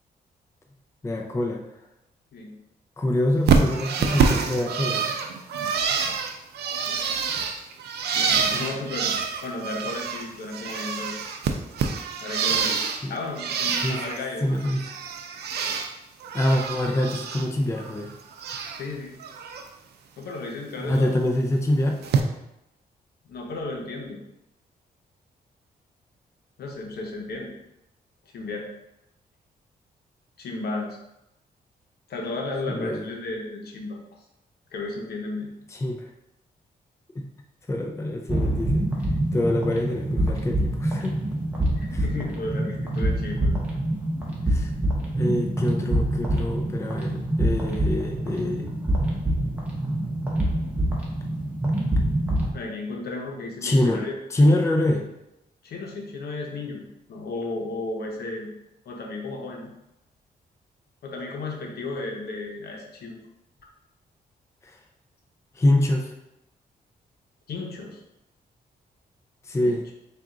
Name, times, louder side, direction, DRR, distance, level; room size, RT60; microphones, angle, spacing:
voice 1, 1.0-1.6 3.0-5.0 8.5-8.6 13.0-13.1 13.8-14.0 14.4-14.9 15.6-15.7 16.3-18.1 20.8-22.0 32.7-33.1 35.7-36.1 37.1-37.2 37.7-38.9 39.3-41.2 41.9-42.0 44.5-44.7 45.1-48.7 53.6-54.0 54.3-55.1 64.6-64.8 65.5-66.1 69.4-69.8, left 1 dB, 15° left, 1 dB, 0.5 m, -25 dB
Bird, 3.5-10.3 10.5-13.0 13.4-14.2 14.5-15.9 16.2-17.4 17.8-18.8 19.2-19.6 20.9-21.0 22.0-22.2, right 6 dB, 90° right, 0.4 m, -26 dB
voice 2, 8.1-9.1 9.4-11.1 12.2-12.8 13.1-14.4 18.8-19.2 20.2-21.2 23.2-24.2 26.6-27.5 28.3-28.7 30.4-31.0 32.1-34.0 34.7-35.5 41.8-43.5 52.5-54.2 55.6-56.8 57.1-58.5 58.8-59.7 61.0-63.2 67.5-68.0 69.6-69.9, left 2 dB, 75° left, 0 dB, 0.8 m, -33 dB
sound 1, 38.3-52.5, right 1 dB, 10° right, 1.0 m, -26 dB
4.1 x 2.4 x 3.7 m, 0.88 s
cardioid pair, 110°, 16 cm